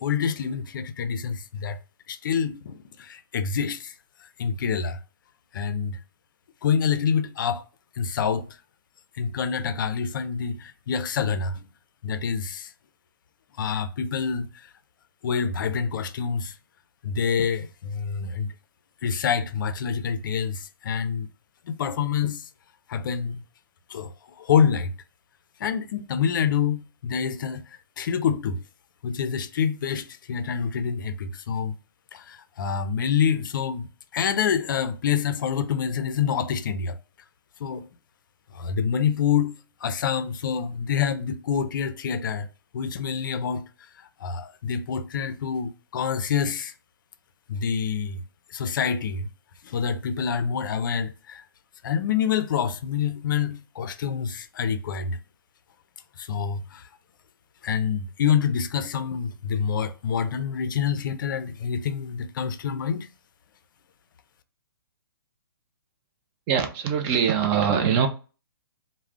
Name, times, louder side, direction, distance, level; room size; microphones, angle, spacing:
voice 1, 0.0-1.8 2.1-3.9 4.2-5.0 5.5-6.0 6.6-7.6 8.0-8.6 9.2-11.6 12.0-12.7 13.6-14.5 15.2-16.6 17.0-18.5 19.0-21.3 21.7-22.5 22.9-23.4 23.9-24.9 25.6-28.6 29.0-31.8 32.1-33.9 34.1-37.0 37.6-37.9 38.5-39.5 39.8-42.5 42.7-43.6 44.0-46.7 47.5-48.2 48.5-49.3 49.6-51.4 51.8-55.2 56.2-56.9 57.6-63.1, left 7 dB, 60° left, 0.4 m, -27 dB
voice 2, 66.5-68.1, right 7 dB, 25° right, 0.4 m, -22 dB
2.3 x 2.0 x 3.5 m
hypercardioid pair, 145°, 12 cm